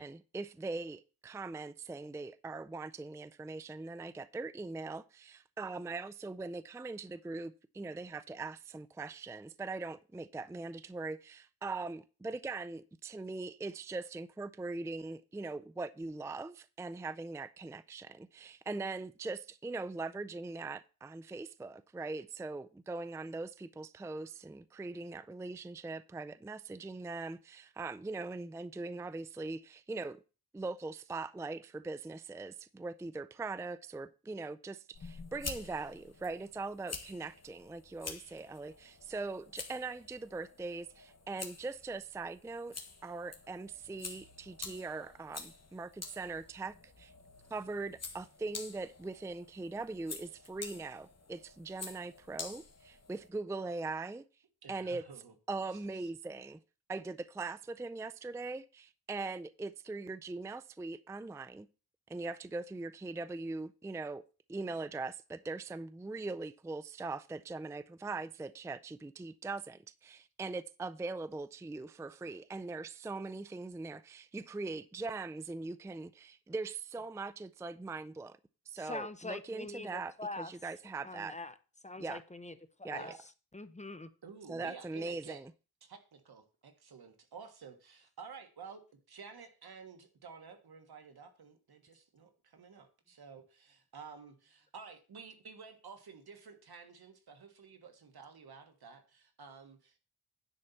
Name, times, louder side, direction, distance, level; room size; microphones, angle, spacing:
voice 1, 0.0-30.2 30.5-42.8 43.0-47.1 47.5-54.2 54.7-55.0 55.5-56.6 56.9-61.7 62.1-64.2 64.5-78.4 78.7-81.3 82.0-82.2 82.8-83.2 84.5-85.5, right 3 dB, 10° right, 0.3 m, -41 dB
sound 1, 34.9-53.3, left 4 dB, 45° left, 1.4 m, -48 dB
voice 2, 54.6-55.3 55.7-56.1 82.9-83.2 84.2-85.4 85.8-100.0, right 5 dB, 80° right, 1.6 m, -52 dB
voice 3, 78.7-80.5 81.0-81.5 81.8-83.1 83.5-84.1, left 2 dB, 20° left, 0.8 m, -43 dB
10.0 x 4.1 x 7.0 m
wide cardioid pair, 90°, 37 cm